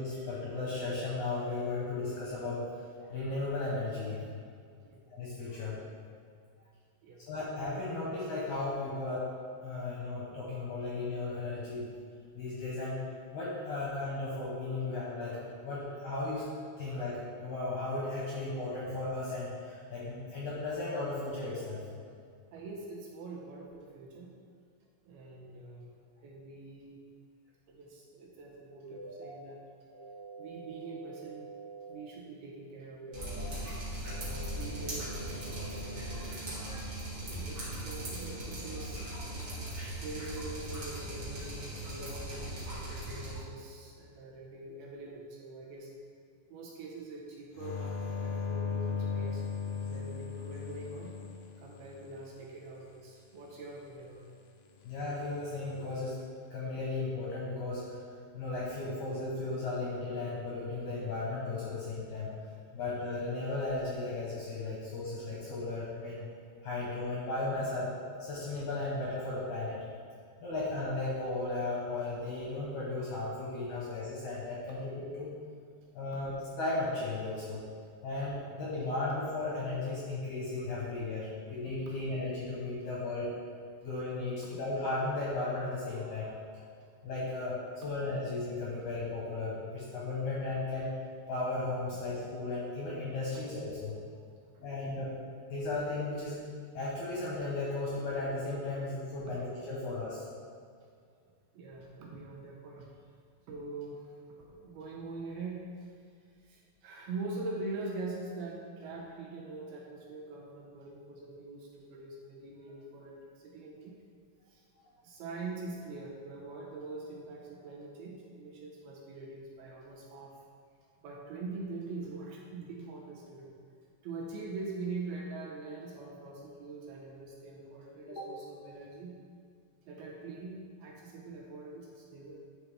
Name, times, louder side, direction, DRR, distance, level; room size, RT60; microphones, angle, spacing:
voice 1, 0.0-2.7 3.0-4.2 5.1-5.8 7.3-9.3 9.6-11.9 12.4-13.1 13.3-16.5 16.8-21.8 54.8-56.2 56.5-57.9 58.3-62.3 62.7-66.3 66.6-67.9 68.2-69.8 70.4-75.3 75.9-77.6 78.0-83.3 83.8-86.6 87.0-90.9 91.3-94.0 94.6-95.1 95.5-96.4 96.7-100.2 128.1-128.3, left 2 dB, 65° left, -7 dB, 2.1 m, -35 dB
voice 2, 22.5-24.3 25.1-25.9 26.2-27.0 27.7-29.6 30.4-31.5 31.9-36.4 37.2-39.1 40.0-45.9 46.5-51.1 51.6-54.4 78.5-78.7 94.5-95.2 101.5-102.9 103.5-104.1 104.4-105.9 106.4-113.2 113.4-114.0 114.5-114.6 115.0-120.3 121.0-123.5 124.0-129.2 129.9-132.4, right 3 dB, 75° right, -2 dB, 2.5 m, -44 dB
sound 1, 28.8-29.4 29.9-31.9 32.9-33.5 34.0-36.0, right 2 dB, 50° left, 1.9 m, -47 dB
Drip, 33.1-43.4, right 1 dB, 35° right, 1.8 m, -39 dB
sound 2, 47.6-52.2 55.5-56.0, left 6 dB, 85° left, 2.0 m, -37 dB
10.5 x 5.7 x 3.4 m, 2.2 s
omnidirectional pair, 4.9 m